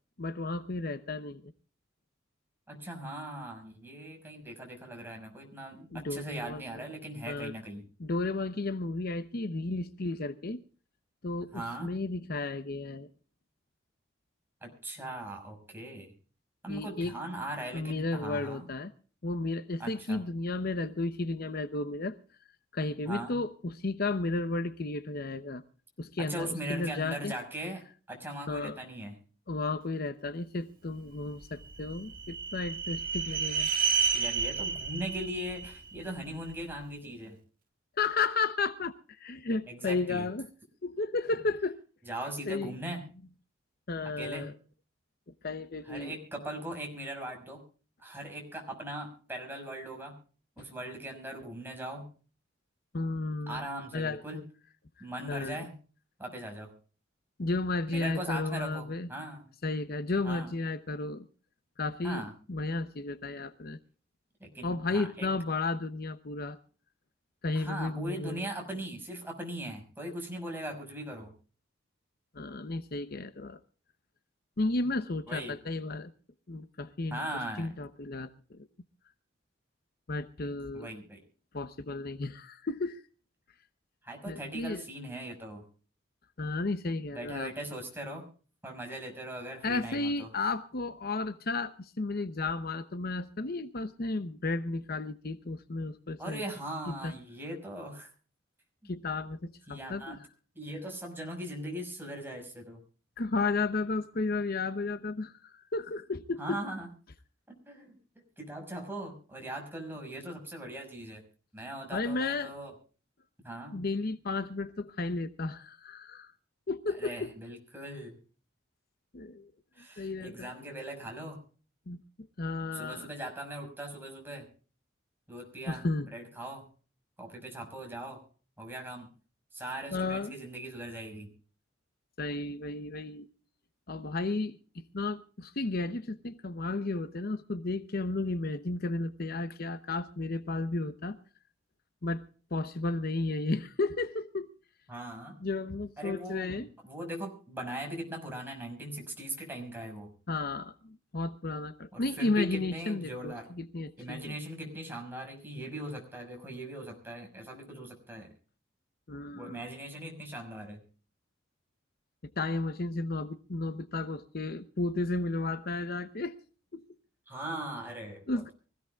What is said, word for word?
But वहां कोई रहता नहीं है। अच्छा हाँ, ये कहीं देखा देखा लग रहा है मेरे को, इतना अच्छे से याद डोरेमोन। नहीं आ रहा है लेकिन है कहीं हाँ, ना कहीं। डोरेमोन की जब मूवी आई थी रील स्टील करके, तो उसमें हाँ। ही दिखाया गया है अच्छा। ओके। अब कि मेरे को एक ध्यान आ रहा है लेकिन मिरर हाँ वर्ल्ड होता हाँ। है। वो मिरर जैसे कि अच्छा। दुनिया में रख दो, इसी दुनिया में रख दो मिरर कहीं पे भी, तो हाँ। उसी का मिरर वर्ल्ड क्रिएट हो जाएगा उसके अच्छा, अंदर, उस उसके मिरर के अंदर अंदर जाके। जाके। अच्छा, वहां कोई रहता हाँ, नहीं है। वहाँ कोई रहता नहीं, सिर्फ तुम घूम सकते हो। कितना इंटरेस्टिंग लगेगा। यार ये तो घूमने के लिए, ये तो हनीमून के काम की चीज है। सही एग्जैक्टली कहा। exactly. जाओ सीधे सही। घूमने, अकेले। हाँ, कहीं पे भी। हर एक कपल को एक मिरर बांट दो, हर एक का अपना पैरेलल वर्ल्ड होगा, उस वर्ल्ड के अंदर घूमने जाओ, हम्म। आराम से मजा। बिल्कुल, मन भर हाँ, जाए, वापस आ जाओ। जो मर्जी मिरर आए को करो साथ में वहां रखो। पे। हाँ। सही कहा, जो मर्जी हाँ। आए करो। काफी हाँ। बढ़िया चीज बताई आपने। और लेकिन भाई हाँ इतना एक। बड़ा दुनिया पूरा, कहीं पे भी हाँ, पूरी घूमो। दुनिया अपनी, सिर्फ अपनी है, कोई कुछ नहीं बोलेगा, कुछ भी करो। हाँ, नहीं सही कह रहे हो आप। नहीं, ये मैं सोचा था वही। कई बार। काफी इंटरेस्टिंग हाँ। टॉपिक लगा था, बट वही वही। पॉसिबल नहीं है। हाइपोथेटिकल ये। सीन है ये तो। हाँ, नहीं सही कह रहे बैठे हो आप। बैठे सोचते रहो और मजे लेते रहो अगर फ्री ऐसे टाइम हो ही तो। आपको और अच्छा, जैसे मेरे एग्जाम आ रहा तो मैं उसका नहीं, एक बार उसने ब्रेड निकाली थी तो उसमें उसको ऐसे अरे हाँ, किताब ये तो। किताब में से छापता था। यार ये तो सब जनों की जिंदगी सुधर जाए इससे तो। कहा जाता था उसको, ये सब याद हो जाता था। हाँ हाँ। किताब छापो और याद कर लो, ये तो सबसे बढ़िया चीज है। मैं होता भाई तो मैं मैं तो। हाँ। डेली पांच ब्रेड तो खा ही लेता। अरे बिल्कुल। सही रहता। एग्जाम के पहले खा लो। सुबह सुबह हाँ। जाता मैं, उठता सुबह सुबह, दूध पिया, ब्रेड खाओ, कॉपी पे छापो, जाओ, हो गया काम। सारे स्टूडेंट्स हाँ, की जिंदगी सुधर जाएगी। सही, वही वही। और भाई इतना, उसके गैजेट्स इतने कमाल के होते हैं ना, उसको देख के हम लोग इमेजिन करने लगते हैं यार, क्या काश मेरे पास भी होता। बट पॉसिबल नहीं है ये। हाँ। जो हम लोग अरे वो सोच रहे हैं। वो देखो, बनाया भी कितना पुराना है, नाइनटीन सिक्सटीज के टाइम का है वो। हाँ, बहुत पुराना कर, और नहीं फिर भी कितने इमेजिनेशन देखो जोरदार। उसकी कितनी अच्छी है। इमेजिनेशन कितनी शानदार है कि ये भी हो सकता है, देखो ये भी हो सकता है, ऐसा भी कुछ हो सकता है। वो हम्म। इमेजिनेशन ही इतनी शानदार है। टाइम मशीन से नोबि, नोबिता को उसके पोते से मिलवाता है जाके। हाँ अरे। उस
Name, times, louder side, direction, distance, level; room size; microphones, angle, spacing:
voice 1, 0.2-1.5 5.9-6.8 7.3-7.5 8.0-10.6 11.2-13.1 16.7-17.1 17.7-18.9 19.2-22.2 22.7-25.6 26.0-27.3 28.5-28.8 29.5-33.7 38.0-40.5 40.8-41.8 42.5-42.7 43.9-44.5 45.4-46.1 52.9-53.7 53.9-54.2 55.0-55.6 57.4-59.1 59.6-61.3 61.8-63.8 64.6-66.6 67.4-68.5 72.3-73.6 74.6-76.1 76.5-77.2 77.6-78.7 80.1-80.9 81.5-83.0 84.3-84.8 86.4-87.5 89.6-96.4 96.9-97.1 98.8-100.2 103.2-106.6 111.9-112.5 113.7-116.3 116.7-117.3 119.1-119.5 120.0-120.5 121.9-123.1 125.7-126.1 129.9-130.3 132.2-133.3 133.9-141.2 142.0-142.2 142.5-144.5 145.4-146.7 150.3-154.3 159.1-159.6 162.2-166.3 166.7-166.8 168.3-168.5, left 3 dB, 50° left, 0.8 m, -33 dB
voice 2, 2.7-7.9 11.5-11.9 14.6-16.1 16.6-18.7 19.8-20.2 23.0-23.4 26.2-29.1 34.1-37.4 39.7-40.3 42.0-43.0 44.0-44.5 45.8-47.6 48.0-50.2 50.6-52.1 53.5-54.5 55.0-55.7 56.2-56.7 57.9-59.4 60.2-60.5 62.0-62.3 64.4-65.3 67.5-71.3 75.3-75.6 77.1-77.7 80.7-81.2 84.0-85.6 87.1-88.3 88.6-90.3 96.2-98.1 98.8-98.9 99.7-100.2 100.6-102.8 106.4-106.9 107.7-108.0 108.4-111.2 111.5-112.7 113.4-113.8 117.0-118.2 119.8-121.4 122.7-124.5 125.3-125.8 126.1-126.6 127.2-128.2 128.6-129.1 129.5-131.3 144.9-145.4 146.0-150.1 151.9-153.5 154.0-158.3 159.3-160.8 167.3-168.5, right 1 dB, 10° right, 5.7 m, -40 dB
sound 1, 31.4-36.6, right 6 dB, 45° right, 1.7 m, -31 dB
25.0 x 16.0 x 2.4 m
head